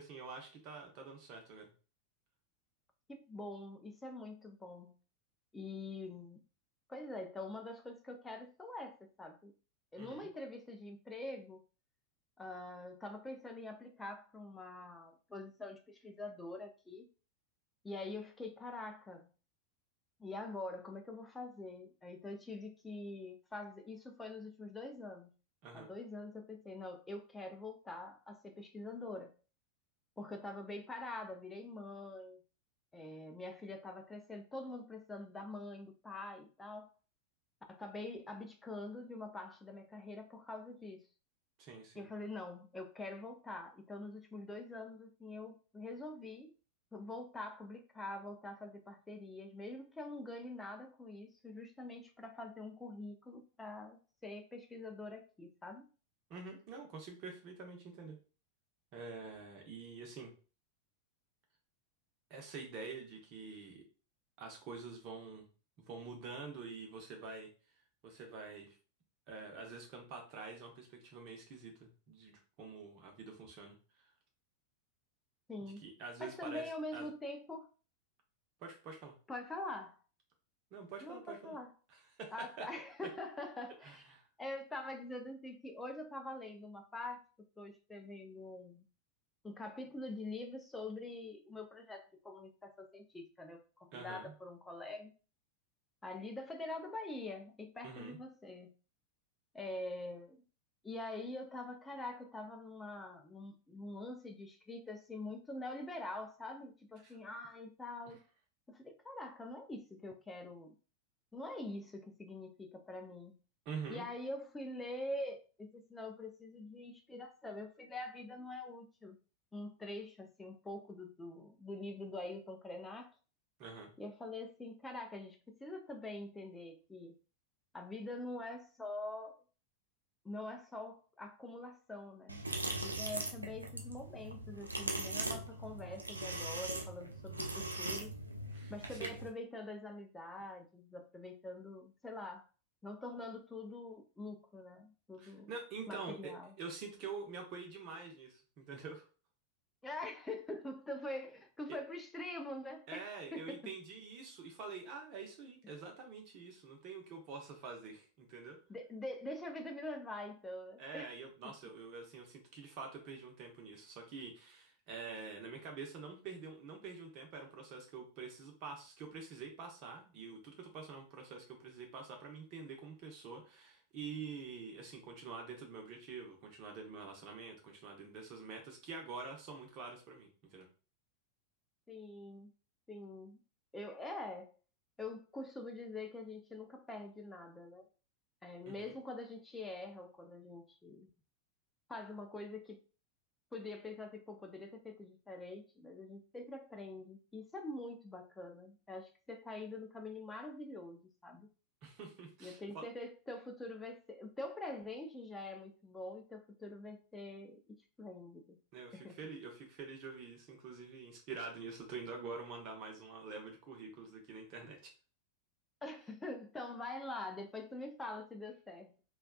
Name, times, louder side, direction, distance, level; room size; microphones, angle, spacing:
voice 1, 0.0-1.7 10.0-10.3 25.6-25.9 41.6-42.1 56.3-58.2 58.9-60.3 62.3-63.8 64.4-65.5 65.9-67.5 68.0-68.8 69.3-73.8 75.6-76.6 76.9-77.1 78.6-79.1 80.7-81.6 81.9-82.7 83.8-84.2 93.9-94.3 97.8-98.2 107.0-107.2 113.7-114.1 123.6-123.9 138.5-139.1 145.2-149.0 151.7-151.8 152.9-158.6 160.8-180.7 188.6-188.9 201.8-202.8 208.7-214.9, right 4 dB, 40° right, 0.9 m, -47 dB
voice 2, 3.1-4.9 5.5-6.4 6.9-9.5 9.9-11.6 12.4-17.1 17.8-19.3 20.2-25.3 25.7-29.3 30.2-32.4 32.9-36.9 37.7-41.1 42.0-46.5 46.9-55.9 75.5-75.8 76.2-77.7 79.3-80.0 81.0-81.7 82.3-84.1 84.4-87.2 87.6-88.8 89.4-95.1 96.0-98.7 99.5-100.4 100.8-108.2 108.7-110.8 111.3-113.4 113.9-119.2 119.5-123.1 124.0-127.2 127.7-129.4 130.2-138.1 138.7-142.5 142.8-145.5 145.9-146.5 149.8-153.7 158.7-161.1 181.9-182.5 182.9-183.4 183.7-184.5 185.0-187.9 188.4-191.1 191.9-192.8 193.5-201.5 202.4-208.6 208.9-209.2 215.8-218.9, left 2 dB, 10° left, 0.5 m, -45 dB
sound 1, 132.3-139.3, right 2 dB, 80° right, 0.4 m, -40 dB
3.2 x 2.4 x 2.3 m
figure-of-eight pair, 90°, 0 cm